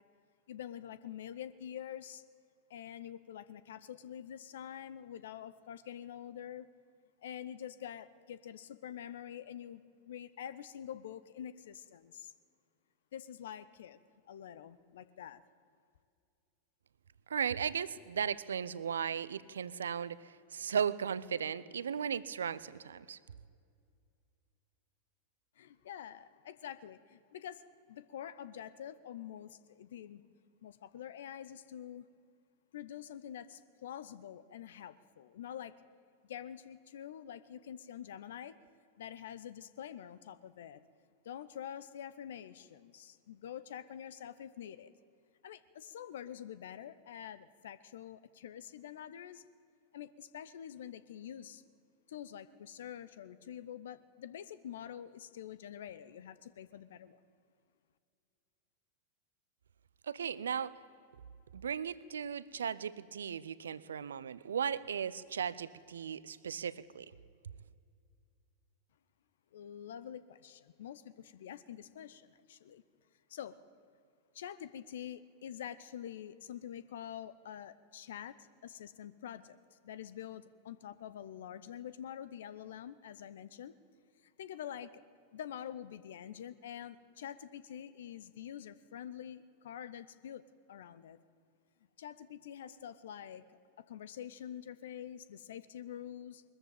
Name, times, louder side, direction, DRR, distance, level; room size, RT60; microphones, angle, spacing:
voice 1, 0.5-2.2 2.7-6.7 7.2-12.3 13.1-14.0 14.3-15.4 25.6-27.6 27.9-30.2 30.6-32.0 32.7-35.7 36.2-38.6 39.0-40.8 41.2-44.9 45.4-49.4 49.9-51.6 52.1-57.2 69.5-72.8 73.3-73.6 74.3-83.7 84.2-85.0 85.3-90.4 90.7-91.2 92.0-96.4, left 10 dB, 60° left, 15 dB, 0.7 m, -46 dB
voice 2, 17.3-23.2 60.0-60.7 61.5-67.1, right 7 dB, 65° right, 18 dB, 0.6 m, -36 dB
21.0 x 14.0 x 9.0 m, 2.3 s
figure-of-eight pair, 90°, 0 cm